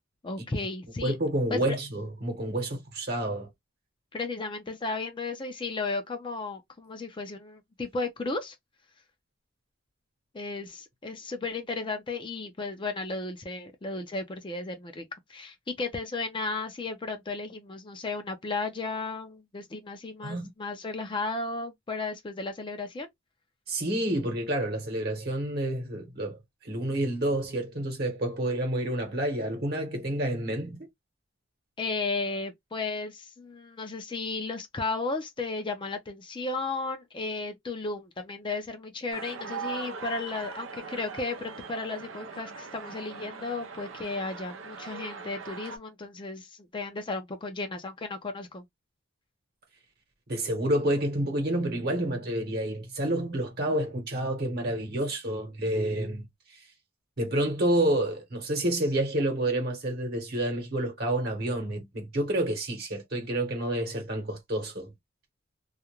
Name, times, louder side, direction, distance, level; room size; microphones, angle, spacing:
voice 1, 0.2-1.2 1.5-1.8 4.1-8.6 10.3-15.0 15.3-23.1 31.8-48.6, left 3 dB, 25° left, 0.5 m, -34 dB
voice 2, 1.0-3.5 20.2-20.5 23.7-30.9 50.3-56.3 57.2-64.9, right 1 dB, 55° right, 1.0 m, -29 dB
sound 1, 39.1-45.8, right 5 dB, 85° right, 0.5 m, -41 dB
2.4 x 2.1 x 2.9 m
head